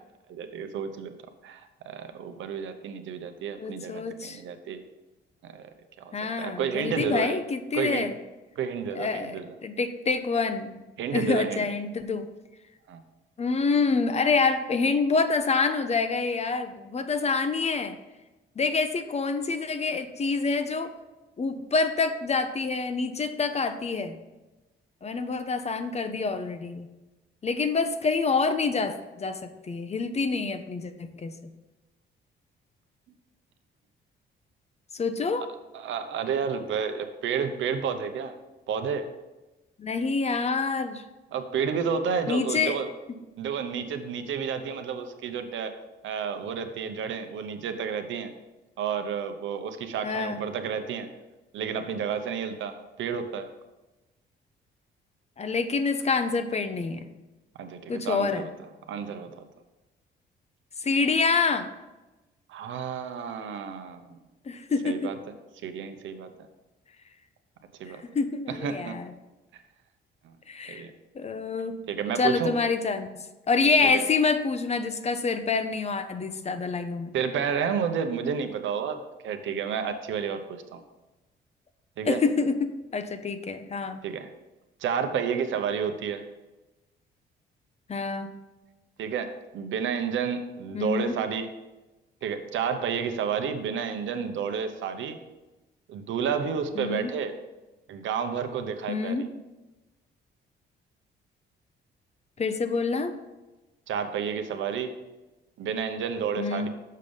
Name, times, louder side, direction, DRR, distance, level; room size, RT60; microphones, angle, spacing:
voice 1, 0.3-1.1 1.4-4.8 5.4-5.6 6.0-7.4 7.7-8.1 8.6-9.5 11.0-11.6 12.9-13.0 35.7-38.3 38.7-39.1 41.3-42.9 43.4-45.8 46.0-48.3 48.8-51.1 51.5-53.5 57.6-58.5 58.9-59.5 62.5-64.2 64.8-65.2 65.6-66.3 67.8-68.0 68.5-69.0 70.7-70.9 71.9-72.5 73.9-74.0 77.1-80.8 82.0-82.2 84.0-84.3 84.8-86.2 89.0-91.5 92.2-95.2 95.9-97.4 97.9-99.3 103.9-105.0 105.6-106.7, right 7 dB, 75° right, 7 dB, 0.8 m, -31 dB
voice 2, 3.6-4.4 6.1-8.1 9.0-9.4 9.6-10.8 11.1-12.3 13.4-18.0 18.6-20.9 21.4-24.2 25.0-26.9 27.4-31.5 34.9-35.5 39.8-41.0 42.3-42.8 50.0-50.4 55.4-57.1 57.9-58.5 60.8-61.7 64.5-65.1 68.1-69.1 70.5-70.9 71.1-71.8 72.2-77.1 82.0-84.0 87.9-88.3 90.7-91.2 96.8-97.1 98.9-99.3 102.4-103.2 106.4-106.7, left 4 dB, 35° left, 9 dB, 0.6 m, -27 dB
6.5 x 5.3 x 5.2 m, 1.1 s
cardioid pair, 90°, 20 cm